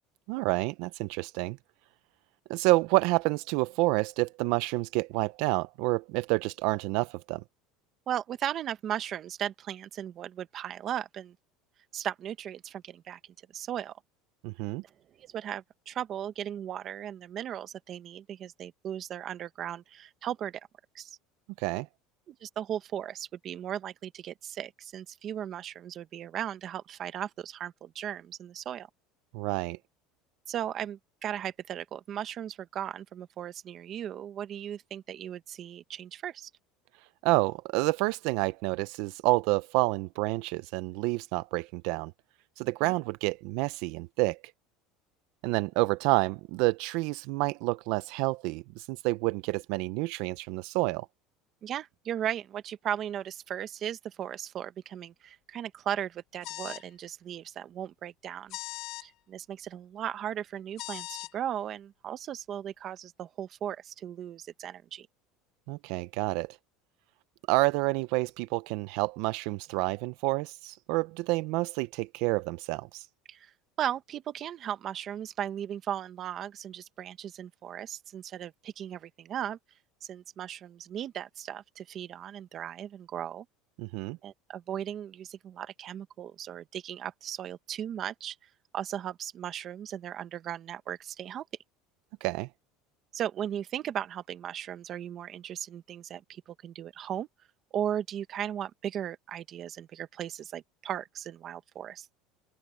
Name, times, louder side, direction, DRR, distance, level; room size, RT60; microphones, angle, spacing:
voice 1, 0.3-1.6 2.5-7.4 14.4-14.8 21.6-21.9 29.3-29.8 37.2-42.1 42.6-44.4 45.4-51.1 65.7-66.6 67.5-73.1 83.8-84.2 92.2-92.5, right 22 dB, 65° right, 0.4 m, -29 dB
voice 2, 8.1-11.4 11.9-13.2 13.5-14.0 15.2-20.7 20.9-21.2 22.3-28.9 30.5-36.5 51.6-58.6 59.0-65.1 73.3-73.5 73.8-79.6 80.0-83.4 84.2-88.4 88.7-91.4 93.1-97.3 97.7-102.1, right 10 dB, 35° right, 1.0 m, -37 dB
sound 1, 56.4-56.9 58.5-59.1 60.8-61.3, left 16 dB, 50° left, 1.1 m, -39 dB
open air
cardioid pair, 155°, 0 cm